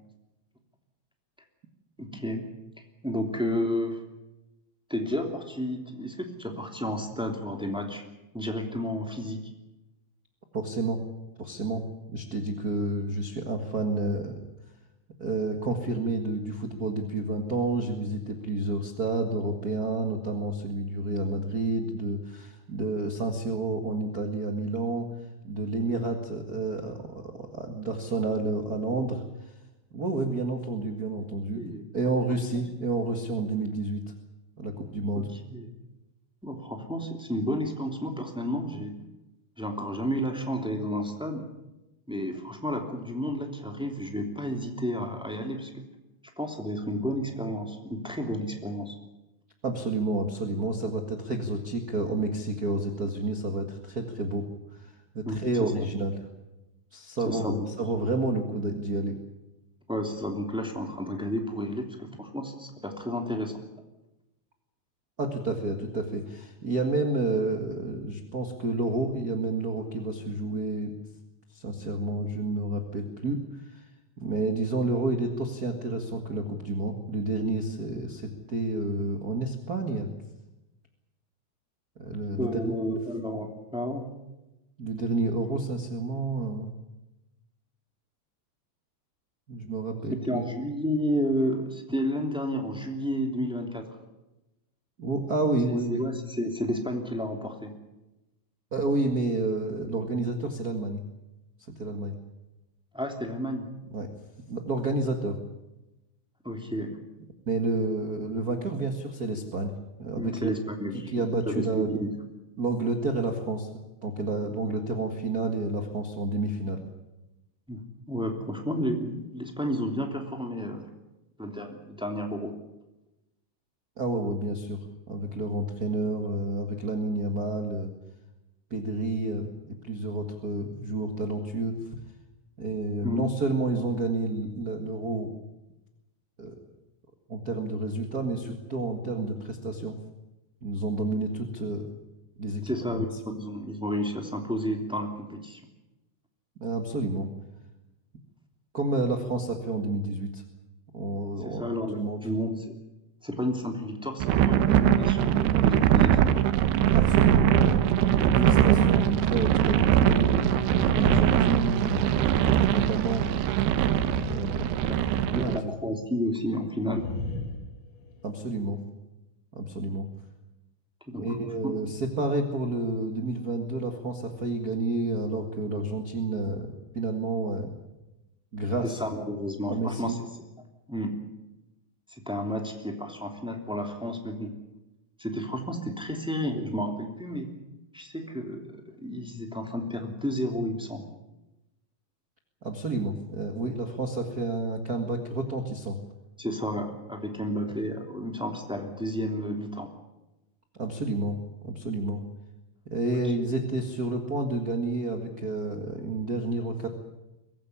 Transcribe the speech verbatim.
OK. Donc, heu, tu déjà parti t est-ce que tu es déjà parti en stade voir des matchs directement en physique? Forcément, forcément. Je t'ai dit que je suis un fan euh, euh, confirmé de- du football depuis vingt ans. J'ai visité plusieurs stades européens, notamment celui du Real Madrid, de, de San Siro en Italie à Milan, de l'Emirat euh, d'Arsenal à Londres. Oui, oui, bien entendu, bien entendu. OK. Et en Franchement, Russie, c'est et en Russie en deux mille dix-huit, à la Coupe du Monde. OK. Non, franchement, c'est c'est une bonne expérience. Moi, personnellement, j'ai j'ai encore jamais eu la chance d'aller dans un stade, mais franchement, la coupe du monde là qui arrive, je vais pas hésiter à, à y aller parce que je pense que ça doit être une bonne expérience, une très bonne expérience. Absolument, absolument. Ça va être exotique euh, au Mexique et aux États-Unis. Ça va être très, très beau, euh, Mm, très c'est ça, original. Ça c'est ça. vaut, Donc, ça vaut vraiment le coup d'a- d'y aller. ouais, c'est ça. Donc là, je suis en train de regarder pour y aller parce que franchement, ça, ça a l'air très intéressant. Ah, tout à fait, tout à fait. Il y a même, euh, je pense que l'euro, il y a même l'euro qui va se jouer. Sincèrement, je ne me rappelle plus. Mais disons, l'euro, il est aussi intéressant que la Coupe du Monde. Le dernier, c'est- c'était euh, en Espagne. Euh, Le, le dernier, Euh, alors là, le dernier euro, sincèrement, euh, je me rappelle c'était en plus. juillet, euh, c'était l'année dernière, en juillet deux mille vingt-quatre. Oh, ah oui, C'est oui, c'est- oui. ouais, c'est c'est l'Espagne qui l'a remporté. Ah oui, mais euh, l'organisateur, c'est l'Allemagne. C'était l'Allemagne. Ah, c'était l'Allemagne. Ouais. L'organisateur. Ok. Mais le, le vainqueur, bien sûr, c'est l'Espagne, euh, Mm, avec c'est la- l'Espagne, qui, oui. qui a battu J'avais ce la- feeling. l'Angleterre et la France. Donc la- l'Angleterre en finale et la France en demi-finale. Ouais, franchement, les- l'Espagne, ils ont bien performé euh, le, der- le dernier Euro. Ah ouais, ouais, bien sûr. Avec leur entraîneur, euh, avec Lamine Yamal, euh, Pedri euh, et plusieurs autres euh, joueurs talentueux. Et euh, non Mm. seulement ils ont gagné l- la- l'Euro euh, en termes de résultats, mais surtout en termes de prestations. Ils ont dominé toutes euh, les C'est équipes ça, oui. adverses. Ils ont, ils ont réussi à s'imposer dans la compétition. Euh, Absolument. Comme euh, la France a fait en deux mille dix-huit, en, C'est en ça, Coupe alors du la Coupe Monde. du Monde, c'est c'est pas une simple victoire, c'est vraiment une domination de de l'organisation. Absolument. Les prestations étaient très, très bonnes. L'Argentine, euh, notamment, euh, bien, La c'est- Croatie aussi en finale. absolument, absolument. Donc Et franchement, euh, c'est pareil pour le deux mille vingt-deux, la France a failli gagner alors que l'Argentine, euh, finalement, euh, c'est grâce ça malheureusement. à Franchement, Messi, c'est, c'est- Mm. C'était un match qui est parti en finale pour la France, mais bon, c'était franchement, c'était très serré. Je me rappelle plus, mais je sais que euh, ils étaient en train de perdre deux zéro, il me semble. absolument. Euh, oui, la France a fait un comeback retentissant, C'est ça, avec Mbappé, euh, il me semble que c'était à la deuxième euh, mi-temps. absolument, absolument. Et Ok. ils étaient sur le point de gagner avec euh, une dernière occasion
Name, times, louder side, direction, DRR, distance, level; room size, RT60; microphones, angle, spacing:
voice 1, 2.0-2.4 3.0-4.0 4.9-8.0 8.3-9.4 31.5-31.8 32.5-32.6 35.2-35.3 35.5-35.7 36.4-38.9 39.6-41.5 42.1-45.8 46.4-49.0 55.2-55.9 57.3-57.7 59.9-63.5 82.3-84.1 90.2-94.0 95.7-97.7 102.9-103.7 106.4-107.0 110.2-112.1 117.7-117.8 118.1-120.9 121.4-122.5 133.0-133.3 142.6-143.1 143.3-145.6 151.4-152.7 153.2-156.3 158.3-158.5 164.5-164.9 165.5-167.1 171.1-171.4 171.6-171.7 178.8-180.2 180.9-181.1 182.3-184.5 185.2-187.5 187.9-191.0 196.4-199.9, equal, ahead, 3 dB, 2.0 m, -31 dB
voice 2, 10.5-11.0 11.4-14.4 15.2-25.1 25.4-29.5 29.9-31.6 31.9-34.1 34.6-35.3 49.6-54.5 54.7-56.1 56.9-59.2 65.2-70.9 71.5-73.8 74.2-80.1 82.0-83.0 84.8-86.7 89.5-90.4 95.0-96.0 98.7-101.0 101.7-102.1 103.9-104.1 104.5-105.4 107.4-109.7 110.0-110.6 110.9-111.9 112.6-116.8 124.0-127.9 128.7-131.8 132.6-135.3 136.4-136.5 137.3-140.0 140.6-141.9 142.4-142.6 142.9-143.0 146.6-147.3 148.7-150.4 150.9-151.6 152.0-152.2 156.9-162.1 162.7-163.3 164.3-165.7 168.2-168.8 169.5-170.1 171.2-177.7 178.5-179.0 179.7-180.2 192.6-196.0 200.7-201.4 201.6-202.2 202.8-206.9, right 2 dB, 50° right, 4 dB, 1.1 m, -30 dB
sound 1, 154.2-165.6, right 11 dB, 75° right, 2.8 m, -22 dB
sound 2, 160.5-162.1 163.5-165.2 166.8-168.3, left 3 dB, 90° left, 4.6 m, -36 dB
23.5 x 15.5 x 9.9 m, 0.98 s
omnidirectional pair, 5.1 m